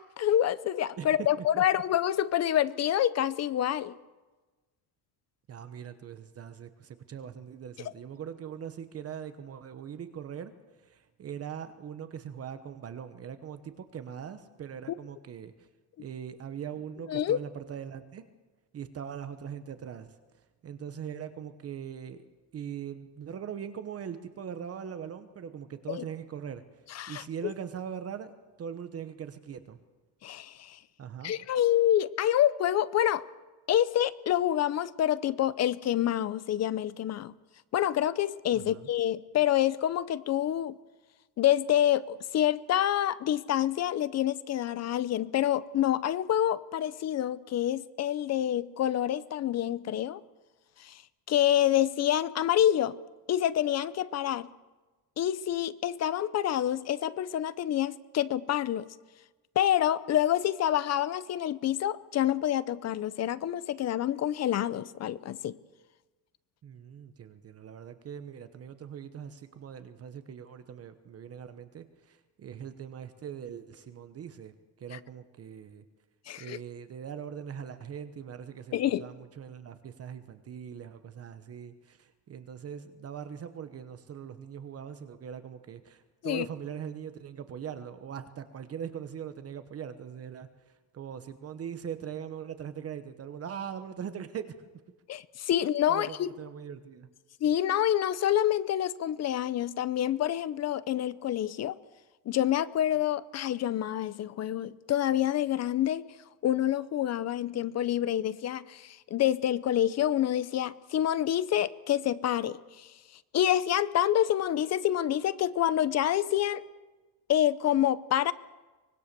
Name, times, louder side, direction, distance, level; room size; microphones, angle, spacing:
voice 1, 0.0-3.9 17.1-17.4 25.9-26.0 26.9-27.2 30.2-30.8 31.2-33.2 33.7-37.3 37.7-40.8 41.4-50.2 50.8-51.0 51.3-53.0 53.3-54.5 55.2-58.9 59.6-65.6 76.3-76.6 78.7-79.0 86.2-86.5 95.1-96.3 97.4-101.8 102.3-106.1 106.4-112.9 113.3-116.6 117.3-118.3, left 11 dB, 40° left, 0.7 m, -27 dB
voice 2, 1.0-1.3 1.6-1.7 5.5-10.5 10.8-15.7 16.0-18.2 18.7-20.2 20.6-22.3 22.5-28.3 28.6-29.8 31.0-31.3 38.5-38.9 66.6-75.8 76.4-94.6 95.9-97.1, right 8 dB, 35° right, 1.1 m, -41 dB
24.5 x 20.0 x 6.8 m
cardioid pair, 170°, 41 cm